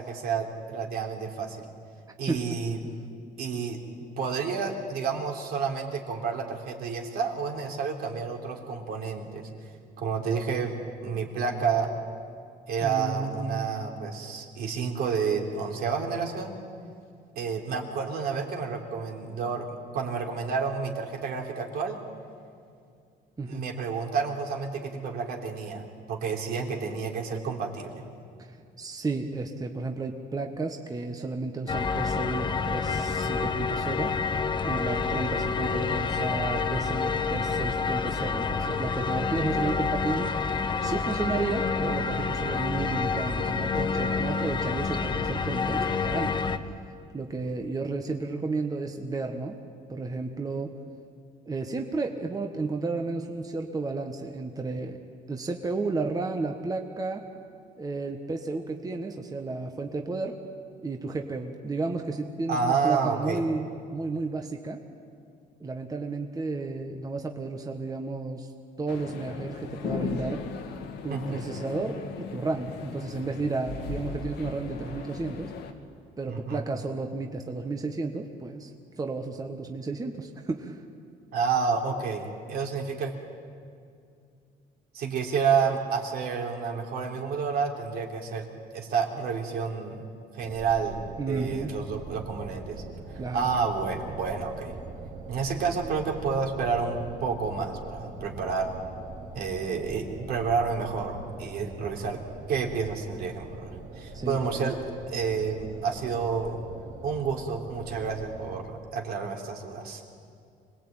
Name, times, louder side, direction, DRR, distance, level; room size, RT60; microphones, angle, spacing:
voice 1, 0.0-1.7 2.2-2.8 3.4-3.8 4.2-9.5 10.0-10.7 11.0-11.9 12.7-16.6 17.4-19.7 19.9-22.0 23.5-28.1 62.5-63.4 71.1-71.4 76.3-76.6 81.3-83.1 84.9-88.5 88.7-90.0 90.3-91.0 91.3-92.8 93.3-94.8 95.3-98.7 99.3-102.2 102.5-104.8 105.1-106.6 107.0-110.0, right 5 dB, 65° right, 1 dB, 3.6 m, -30 dB
voice 2, 12.8-13.7 23.4-23.6 28.4-34.2 34.6-40.3 40.8-46.4 47.1-49.6 49.9-50.8 51.5-55.0 55.3-57.2 57.8-60.4 60.8-64.8 65.6-68.5 68.8-70.4 71.0-75.5 76.2-80.8 91.2-91.7 93.1-93.5 104.1-104.7, right 3 dB, 20° right, 3 dB, 1.5 m, -32 dB
sound 1, 31.7-46.6, left 5 dB, 25° left, 1.3 m, -28 dB
sound 2, 68.9-75.7, left 5 dB, 80° left, 2.1 m, -37 dB
sound 3, 90.4-108.7, right 3 dB, 50° right, 2.8 m, -43 dB
25.5 x 20.0 x 9.0 m, 2.3 s
cardioid pair, 110°, 17 cm